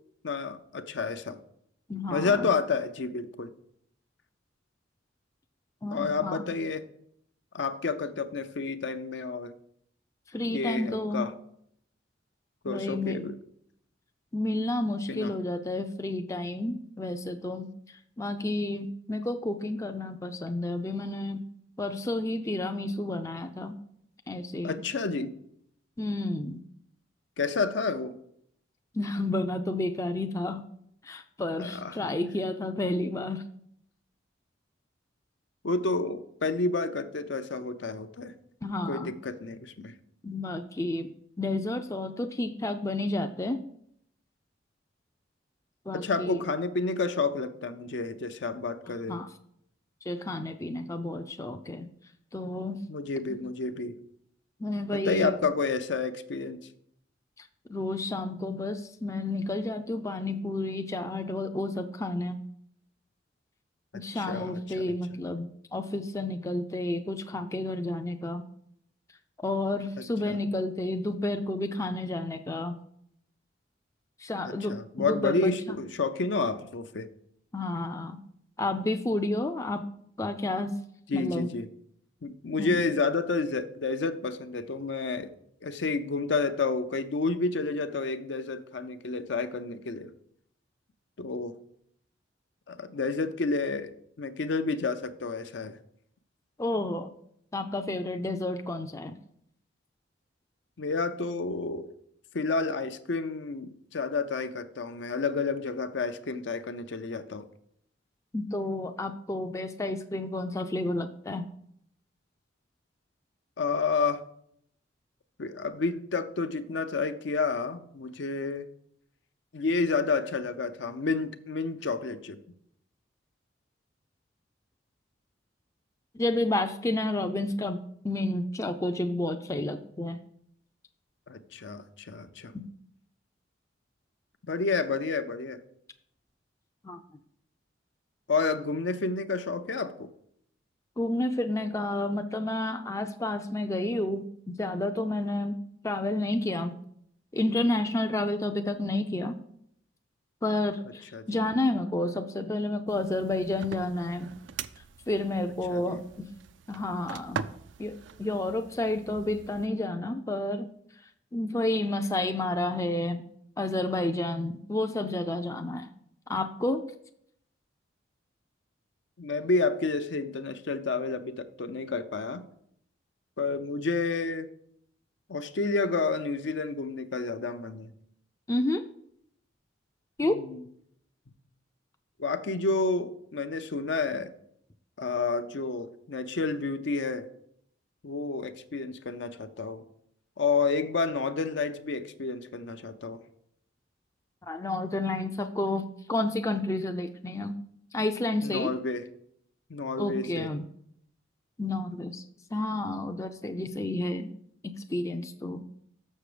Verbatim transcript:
ना, अच्छा ऐसा। मज़ा तो हाँ। आता है जी, बिल्कुल। और और आप हाँ, बताइए, आप क्या करते हैं अपने फ्री टाइम में? और फ्री टाइम ये तो आपका वही कोर्सों के मि, मिलना बिना? मुश्किल हो जाता है फ्री टाइम वैसे तो। बाकी मेरे को कुकिंग करना पसंद है। अभी मैंने परसों ही तिरामिसू बनाया था, ऐसे ही। अच्छा जी। हम्म। कैसा था वो? बना तो बेकार ही था, पर आ, ट्राई किया था पहली बार। वो तो पहली बार करते तो ऐसा होता है, होता है। कोई हाँ। दिक्कत नहीं उसमें। बाकी डेजर्ट्स और तो ठीक ठाक बने जाते हैं। अच्छा, बाकी आपको खाने पीने का शौक लगता है मुझे, जैसे आप बात कर रहे हाँ, हो। मुझे खाने पीने का बहुत शौक है। तो मुझे भी, मुझे भी। मैं बताइए वही, आपका कोई ऐसा एक्सपीरियंस। रोज शाम को बस मैं निकल जाती हूँ पानी पूरी चाट वो वो सब खाने। अच्छा, शाम उठते अच्छा, ही अच्छा। मतलब ऑफिस से निकलते ही कुछ खा के घर जाने का, और सुबह अच्छा, निकलते ही दोपहर को भी खाने जाने का। शा- दो अच्छा। बहुत दोपहर को बड़ी अच्छा। श- शौकीन हो आप तो फिर। हाँ, आप भी फूडी हो? आपका क्या जी, जी, मतलब? जी। मुझे हम्म। ज़्यादातर डेजर्ट पसंद है, तो मैं ऐसे ही घूमता रहता हूँ, कहीं दूर भी चले जाता हूँ एक डेजर्ट खाने के लिए, ट्राई करने के लिए। तो डेजर्ट के लिए मैं किधर भी जा सकता हूँ, ऐसा है। ओह, तो आपका फेवरेट डेजर्ट कौन सा है? मेरा तो फिलहाल आइसक्रीम ज़्यादा ट्राई करता हूँ, मैं अलग अलग जगह पे आइसक्रीम ट्राई करने चले जाता हूँ। तो आपको बेस्ट आइसक्रीम कौन सा फ्लेवर लगता है? आ, अभी तक तो जितना ट्राई किया, मुझे ये ज़्यादा अच्छा लगा था, मिंट मिंट चॉकलेट चिप। मुझे भी बास्किन और रॉबिन्स का मिंट चोको चिप बहुत सही लगता है। अच्छा, अच्छा, अच्छा। बढ़िया है, बढ़िया है, बढ़िया है। हाँ। और घूमने फिरने का शौक है आपको? घूमने फिरने का मतलब मैं आस पास में गई हूँ, ज्यादा तो मैंने ट्रैवल नहीं किया। इंटरनेशनल ट्रैवल तो अभी तक नहीं किया, पर अच्छा जी। जाना है मेरे को। सबसे पहले मेरे को अजरबैजान जाना है, फिर मेरे को, अच्छा जी। हाँ, यू- यूरोप साइड तो अभी इतना नहीं जाना, पर वही मसाई मारा है, अजरबैजान, वो सब जगह जाना है। आपको? मैं भी आपके जैसे इंटरनेशनल ट्रैवल अभी तक तो नहीं कर पाया, पर मुझे ऑस्ट्रेलिया का, न्यूजीलैंड घूमने का ज़्यादा मन है। हम्म। क्यों? हम्म। बाकी जो मैंने सुना है, आ, जो नेचुरल ब्यूटी है, वो एक्सपीरियंस करना चाहता हूँ। और एक बार नॉर्दर्न लाइट्स भी एक्सपीरियंस करना चाहता हूँ। हाँ, नॉर्दर्न लाइन सबको कौन सी कंट्री से देखनी है? आइसलैंड से ही? नॉर्वे। नॉर्वे ओके, से। नॉर्वे से, हाँ उधर से भी सही है एक्सपीरियंस तो।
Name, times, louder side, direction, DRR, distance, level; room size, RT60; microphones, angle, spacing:
voice 1, 0.2-1.4 2.1-3.5 5.9-6.8 7.5-9.5 10.4-11.3 12.6-13.4 15.1-15.3 24.6-25.3 27.4-28.1 31.6-32.0 35.6-38.3 38.9-39.9 45.9-49.2 52.9-54.0 54.9-56.6 64.1-64.9 70.2-70.4 74.4-77.1 81.1-81.7 82.2-85.3 85.6-90.1 91.2-91.6 92.7-93.9 94.2-95.8 100.8-101.9 102.3-107.5 113.6-114.2 115.4-118.7 119.5-122.4 131.3-132.5 134.5-135.6 138.3-140.1 151.1-151.2 155.7-156.0 169.2-172.4 173.4-174.5 175.3-177.9 180.3-180.6 182.2-184.3 185.0-187.3 188.0-189.8 190.4-193.2 198.4-199.1 199.7-200.5, left 4 dB, 70° left, 10 dB, 0.6 m, -30 dB
voice 2, 1.9-2.5 5.8-6.4 10.3-11.3 12.7-13.3 14.3-17.7 18.2-21.4 21.8-23.8 24.3-24.7 26.0-26.6 28.9-30.6 31.0-33.4 38.6-39.1 40.2-41.1 41.4-43.6 45.9-46.4 49.1-49.3 50.1-51.9 52.3-52.8 53.3-53.4 54.6-55.4 57.4-62.4 63.9-68.5 69.4-72.8 74.2-75.8 77.5-78.2 78.6-79.8 80.2-80.7 81.1-81.5 82.6-82.9 96.6-97.1 97.5-99.2 108.3-111.5 126.1-130.2 132.5-132.6 136.8-137.0 141.0-145.6 145.8-146.8 147.3-149.3 150.4-154.3 155.1-156.2 156.7-157.4 157.8-160.7 161.3-163.2 163.6-165.9 166.3-166.8 178.5-178.8 180.2-180.4 194.5-197.5 197.9-198.7 200.0-200.6 201.6-202.2 202.5-204.3 204.6-205.6, left 2 dB, 15° left, 6 dB, 0.4 m, -30 dB
sound 1, 152.9-159.7, right 6 dB, 70° right, 0.4 m, -42 dB
6.8 x 6.5 x 4.9 m, 0.69 s
head